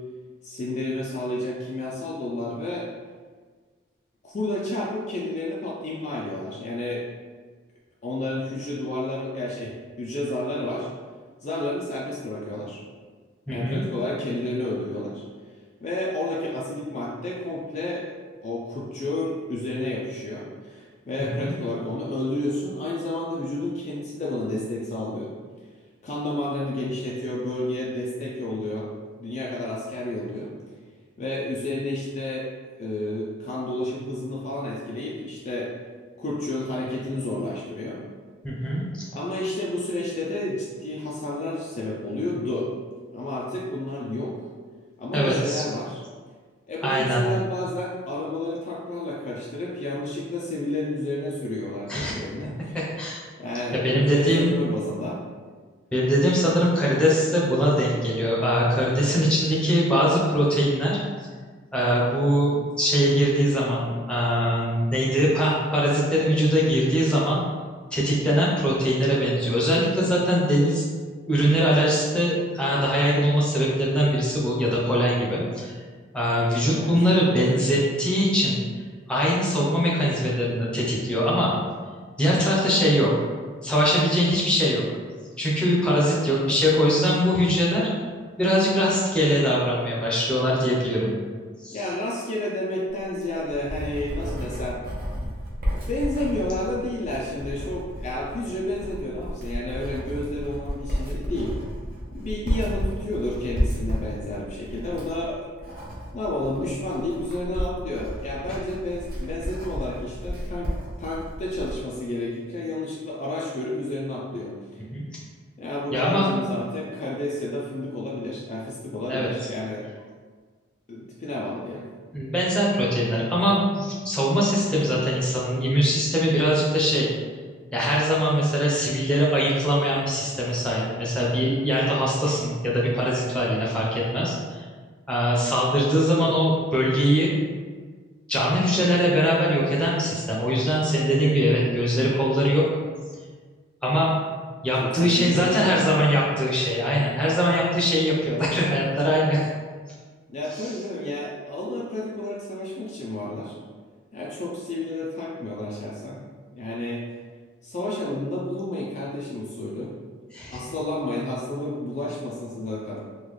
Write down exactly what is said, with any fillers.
sindirime sağlayacak kimyasal dolular ve kurda çarpıp kendilerini pat imha ediyorlar. Yani onların hücre duvarları, yani şey, hücre zarları var. Zarlarını serbest bırakıyorlar. Yani pratik olarak kendilerini öldürüyorlar. Ve oradaki asidik madde komple o kurtçuğun üzerine yapışıyor. Ve pratik olarak onu öldürüyorsun. Aynı zamanda vücudun kendisi de buna destek sağlıyor. Kan damarlarını genişletiyor, bölgeye destek yolluyor. Dünya kadar asker yolluyor. Ve üzerinde işte e, kan dolaşım hızını falan etkileyip işte kurtçuğun hareketini zorlaştırıyor. Hı hı. Ama işte bu süreçte de ciddi hasarlar sebep oluyordu. Ama artık bunlar yok. Ama evet. Şeyler var. E, Aynen. Bazen arabaları taklalarla karıştırıp yanlışlıkla sivillerin üzerine sürüyorlar. Yani ya benim dediğim benim dediğim sanırım karides de buna denk geliyor. Karidesin içindeki bazı proteinler bu şeye girdiği zaman neydi? Parazitlerin vücuda girdiği zaman tetiklenen proteinlere benziyor. Özellikle zaten deniz ürünleri alerjisi de daha yaygın olması sebeplerinden birisi bu, ya da polen gibi. Vücut bunları benzettiği için aynı savunma mekanizmalarını tetikliyor ama diğer tarafta şey yok. Savaşabileceğin hiçbir şey yok. Çünkü parazit yok. Bir şey koysan bu hücreler birazcık rastgele davranmaya başlıyorlar diyebiliyorum. Ya rastgele demekten ziyade hani nasıl desem benzemiyorlar da değiller şimdi. Çok ya hücre benzemiyor musun? Yani öyle gözleri olan bir şey değil. Bir, bir yanı tutuyordur kendisine benzer bir şekilde. O da ne yapalım, düşman deyip üzerine atlıyor. Yani bence benz, benzetme olarak işte tank, tankta çalışması gerekirken yanlışlıkla araç görüp üzerine atlıyor. Yani bu ya ama zaten karides ya da fındık olabilir, yani fıstık olabilir. Evet. Yani tipine bağlı yani. Benzer proteinler ama savunma sistemi zaten insanın, immün sistemi birazcık da şey, ya her zaman mesela sivilleri ayıklamayan bir sisteme sahip. Mesela bir yerde hastasın ya da bir parazit var, yine fark etmez. Ee, saldırdığı zaman o bölgeyi canlı hücrelerle beraber yok eden bir sistem. O yüzden senin dediğin gibi evet, gözleri kolları yok. Ama yaptığı şey zaten her zaman yaptığı şey. Aynen. Her zaman yaptığı şeyi yapıyorlar. Hayatlar aynı. Ya tabii ya. Allah pratik olarak savaşmak için varlar. Yani çok sivillere takmıyorlar şahsen. Yani savaş alanında bulunmayın kardeşim usulü. Hastalanmayın, hastalık bulaşmasın zaten.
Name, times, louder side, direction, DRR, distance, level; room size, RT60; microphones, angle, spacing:
voice 1, 0.4-2.9 4.2-7.0 8.0-10.9 11.4-12.8 13.5-15.2 15.8-18.1 18.4-25.3 26.0-28.9 29.2-30.5 31.2-32.5 32.8-35.7 36.2-38.0 38.6-38.7 39.1-42.7 43.1-44.3 45.0-46.0 46.7-52.8 53.4-55.2 59.0-59.1 76.8-76.9 91.7-94.8 95.7-101.5 102.1-105.5 106.1-110.7 111.0-114.8 115.6-119.9 120.9-121.9 144.8-145.8 149.4-149.5 150.3-153.6 154.1-156.2 156.5-157.1 157.6-159.9 160.5-163.0, left 1 dB, 35° left, -4 dB, 0.4 m, -30 dB
voice 2, 13.5-13.8 21.2-21.5 38.4-39.1 45.1-45.6 46.8-47.3 51.9-52.1 52.7-53.2 53.7-54.6 55.9-61.0 61.7-67.4 67.9-70.8 71.3-75.7 76.1-78.6 79.1-81.5 82.2-83.1 83.6-84.8 85.4-87.9 88.4-91.1 91.6-91.8 114.9-115.0 115.9-116.3 119.1-119.3 122.1-127.1 127.7-134.6 135.1-137.3 138.3-142.6 143.8-144.1 144.6-149.5 150.5-150.7 160.3-160.6, equal, 5° left, -6 dB, 0.7 m, -22 dB
Writing, 93.0-111.8, equal, 50° right, 0.8 m, -32 dB
3.8 x 2.3 x 3.1 m, 1.5 s
head